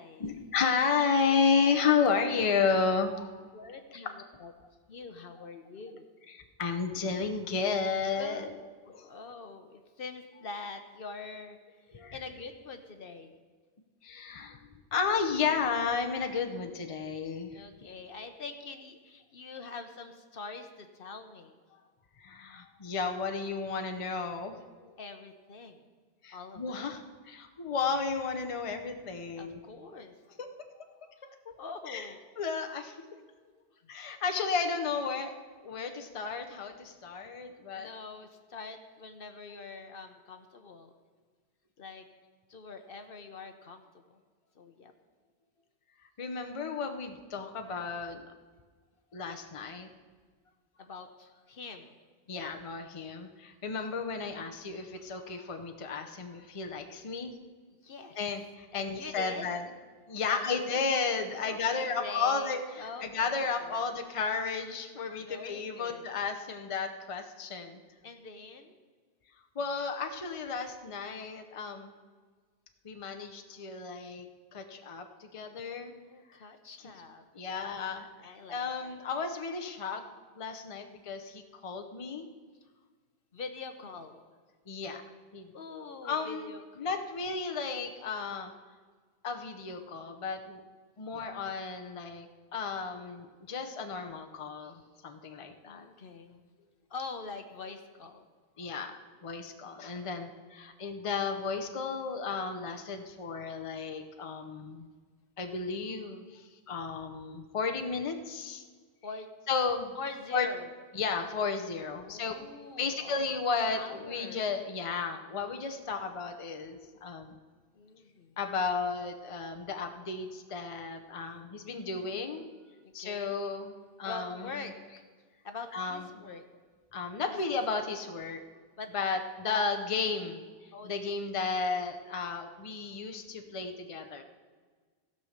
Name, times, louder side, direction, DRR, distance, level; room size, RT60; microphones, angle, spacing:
voice 1, 0.2-3.5 6.3-8.5 9.0-9.1 11.9-12.2 14.0-17.9 21.7-21.8 22.2-25.0 26.2-29.6 31.9-33.0 33.9-35.3 35.6-38.0 46.2-48.3 49.1-49.9 52.3-57.3 58.2-59.6 60.1-67.8 69.5-72.0 72.8-74.3 74.5-75.9 76.8-76.9 77.3-80.1 80.4-82.3 84.7-85.0 85.3-85.5 86.0-88.5 89.2-90.6 91.0-95.9 98.6-98.9 99.2-104.9 105.4-108.6 109.5-110.0 110.3-110.5 110.9-112.3 112.8-117.3 118.4-122.4 122.9-124.6 125.7-126.2 126.9-128.4 128.9-130.4 130.8-134.2, left 5 dB, 35° left, 4 dB, 0.8 m, -33 dB
voice 2, 3.5-4.5 4.9-6.1 8.1-8.5 8.9-11.6 11.9-13.3 17.5-21.6 25.0-25.8 26.3-26.9 29.3-30.1 31.5-32.2 33.4-33.9 37.7-40.9 41.8-42.0 42.5-44.2 44.6-44.9 50.8-51.9 52.3-52.5 57.8-58.2 58.7-59.5 60.3-61.1 61.4-62.5 62.8-63.9 65.2-66.0 68.0-68.8 75.8-79.0 83.3-84.2 85.5-86.8 94.6-94.8 95.6-96.5 96.9-98.3 109.0-109.3 109.9-110.7 111.9-114.5 117.7-118.4 122.8-123.4 124.0-125.0 125.4-126.4 127.2-127.4 128.8-128.9 129.5-129.6 130.7-131.1, left 4 dB, 60° left, 7 dB, 1.0 m, -44 dB
15.5 x 5.5 x 6.5 m, 1.5 s
omnidirectional pair, 1.1 m